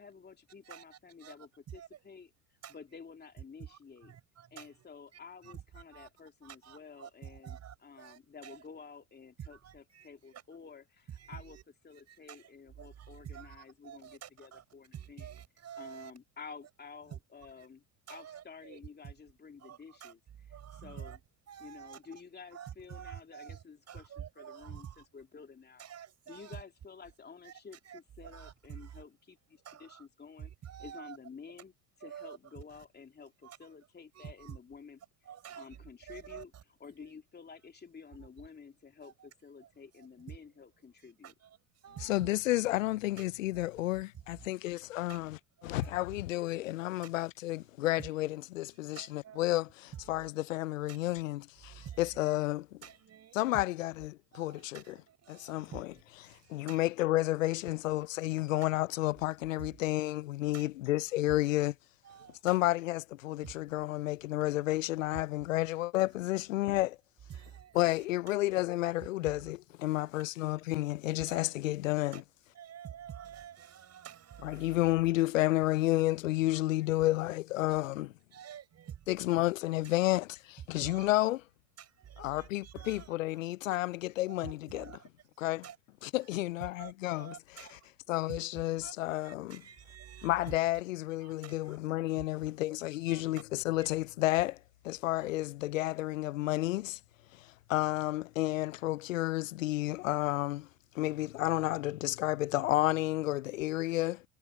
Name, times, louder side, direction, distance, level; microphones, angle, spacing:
voice 1, 0.0-2.3 2.7-4.1 4.5-11.6 11.8-15.3 15.8-17.8 18.1-20.2 20.8-21.2 21.6-24.9 25.1-25.8 26.3-30.5 30.8-31.7 32.0-35.0 35.6-36.5 36.8-41.3, left 5 dB, 25° left, 3.0 m, -51 dB
voice 2, 1.7-2.0 2.6-2.8 3.6-4.9 5.1-6.1 6.4-8.6 9.4-10.4 11.1-11.6 12.1-12.5 12.8-14.6 14.9-16.1 17.1-17.2 17.5-17.7 18.1-19.1 19.6-21.2 21.5-22.2 22.5-25.1 25.8-26.6 27.4-27.5 27.8-29.0 29.6-30.1 30.4-31.2 32.0-32.8 33.2-33.7 34.1-34.6 35.2-36.6 37.0-37.1 38.1-38.2 39.0-39.3 39.6-40.4 41.0-42.3 43.2-43.3 43.5-43.7 44.1-44.5 45.1-45.2 45.6-45.9 47.0-47.1 47.6-48.1 48.7-49.6 49.9-50.3 50.9-51.0 51.6-52.2 52.8-53.6 54.3-56.8 59.6-59.7 60.5-60.7 61.3-61.4 62.0-62.8 63.3-63.9 64.5-64.6 65.1-65.2 66.2-66.3 67.3-68.4 69.2-69.3 69.8-70.1 70.6-70.7 71.3-71.4 72.1-72.2 72.5-74.9 77.7-77.8 78.3-79.3 79.8-79.9 80.7-81.1 81.8-83.4 83.8-83.9 84.3-85.8 86.1-86.9 87.2-88.9 89.2-90.6 91.2-91.8 92.0-92.5 93.1-93.2 93.8-93.9 95.2-95.4, right 9 dB, 40° right, 6.2 m, -49 dB
voice 3, 42.1-45.4 45.6-52.8 53.3-54.8 55.3-55.9 56.2-61.7 62.4-67.0 67.8-72.2 74.4-78.1 79.1-81.4 82.2-84.8 85.4-85.6 86.1-87.3 88.1-89.6 90.2-94.6 94.8-97.0 97.3-100.7 100.9-104.2, left 17 dB, 85° left, 0.6 m, -31 dB
hypercardioid pair, 75°, 38 cm